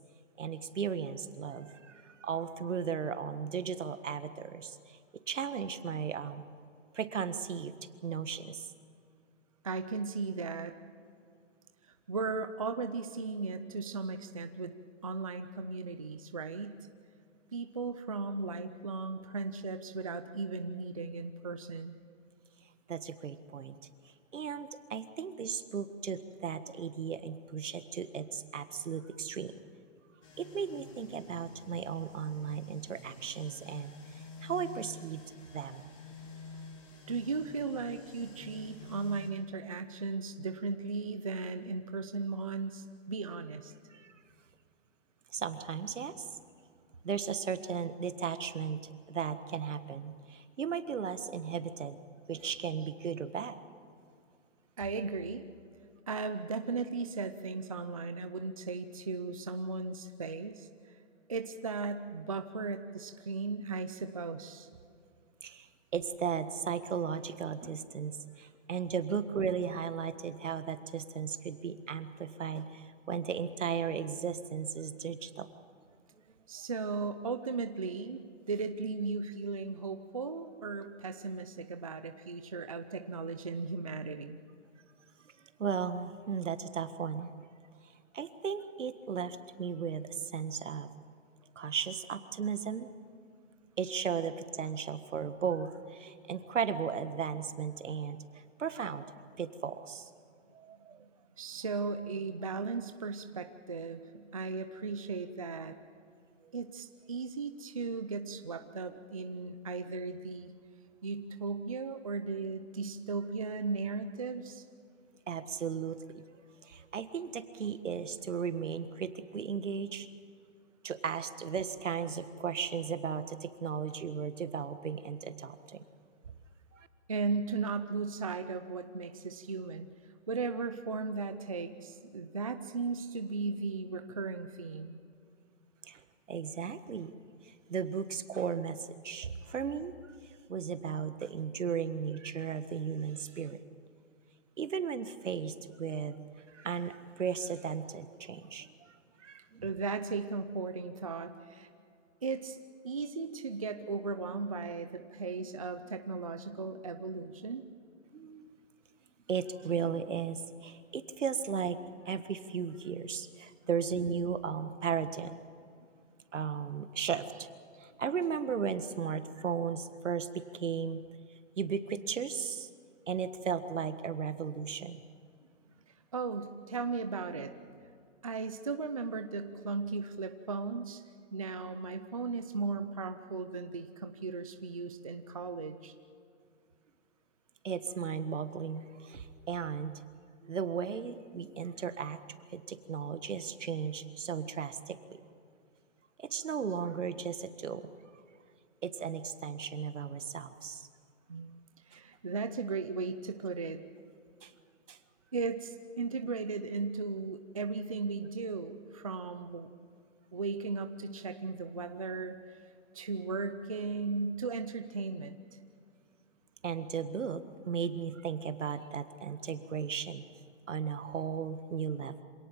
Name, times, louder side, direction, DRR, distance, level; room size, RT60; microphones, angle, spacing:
voice 1, 0.4-5.0 5.3-6.4 6.9-8.7 22.9-23.8 24.3-29.6 30.4-35.2 35.5-35.9 43.9-44.1 45.3-46.3 47.0-48.8 49.1-52.0 52.3-53.6 65.4-75.5 85.6-87.3 88.1-90.9 91.5-92.9 93.8-99.1 99.4-100.1 100.5-101.0 115.3-116.0 116.6-120.1 120.8-125.8 126.7-126.9 135.8-137.1 137.4-139.9 140.2-143.6 144.6-146.2 146.5-148.9 149.2-149.7 158.1-158.5 159.3-161.8 162.0-165.3 166.3-167.5 167.8-171.0 171.6-172.7 173.1-175.0 187.6-190.0 190.4-192.2 192.5-195.2 196.2-197.9 198.8-200.9 204.4-204.5 204.9-205.0 216.6-220.3 220.7-222.2, right 7 dB, 75° right, 11 dB, 1.7 m, -36 dB
voice 2, 9.6-10.7 11.8-14.7 15.0-16.8 17.5-22.0 37.1-43.7 54.8-55.4 56.1-60.7 61.3-64.7 76.5-78.2 78.5-84.4 101.4-105.8 106.5-110.5 111.0-114.6 127.1-129.9 130.3-135.0 149.6-151.7 152.2-152.6 152.8-157.6 175.9-177.5 178.2-181.0 181.3-185.9 201.3-201.6 201.9-203.8 205.3-209.7 210.3-212.7 212.9-215.6, right 4 dB, 30° right, 9 dB, 0.5 m, -36 dB
sound 1, 30.2-39.3, left 3 dB, 25° left, 2.8 m, -50 dB
26.5 x 18.5 x 7.5 m, 2.3 s
hypercardioid pair, 180°, 37 cm